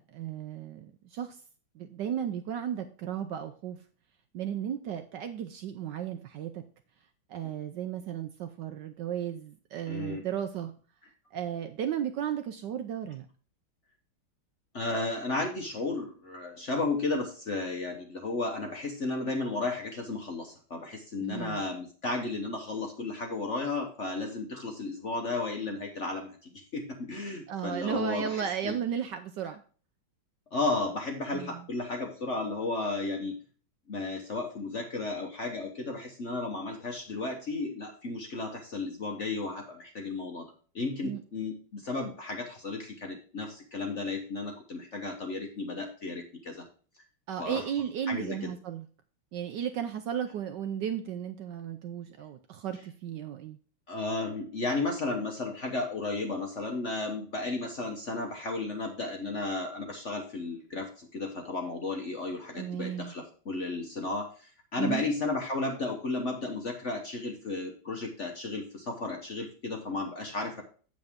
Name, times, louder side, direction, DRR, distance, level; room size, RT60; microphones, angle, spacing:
voice 1, 0.0-1.4 1.8-3.8 4.3-6.6 7.3-10.7 11.3-13.3 21.2-21.6 27.5-29.6 31.3-31.6 41.0-41.2 47.3-48.9 49.3-53.6 62.5-63.1 64.8-65.0, right 9 dB, 70° right, 8 dB, 1.1 m, -34 dB
voice 2, 9.9-10.2 14.7-28.8 30.5-33.4 33.9-40.5 40.7-46.6 47.4-47.6 48.1-48.5 53.9-70.6, left 3 dB, 45° left, 3 dB, 1.0 m, -34 dB
7.8 x 7.4 x 3.5 m, 0.40 s
omnidirectional pair, 2.3 m